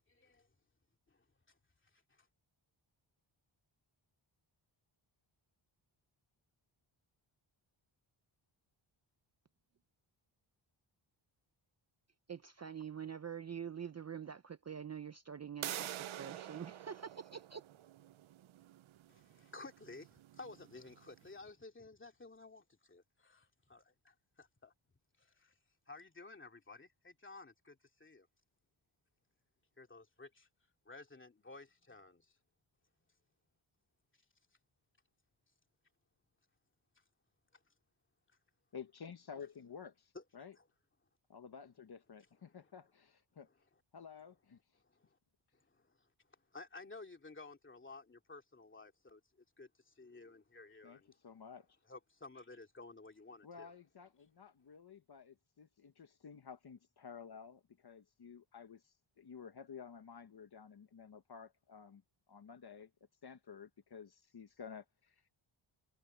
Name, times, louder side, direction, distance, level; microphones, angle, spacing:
voice 1, 0.1-0.5 1.1-1.6 1.9-2.3 19.1-24.7 25.2-25.5 25.9-28.3 29.8-30.5 30.9-32.3 40.1-40.2 40.5-40.7 42.5-42.6 44.8-45.2 45.6-46.1 46.5-49.2 49.6-51.1 51.9-53.7, left 3 dB, 25° left, 2.5 m, -54 dB
voice 2, 12.3-17.6, right 8 dB, 35° right, 0.5 m, -45 dB
sound 1, 15.6-21.2, right 12 dB, 70° right, 0.6 m, -48 dB
voice 3, 38.7-40.5 41.3-43.5 43.9-44.6 50.8-51.7 53.4-62.0 62.3-62.9 63.2-65.3, left 6 dB, 50° left, 1.2 m, -52 dB
wide cardioid pair, 170°, 49 cm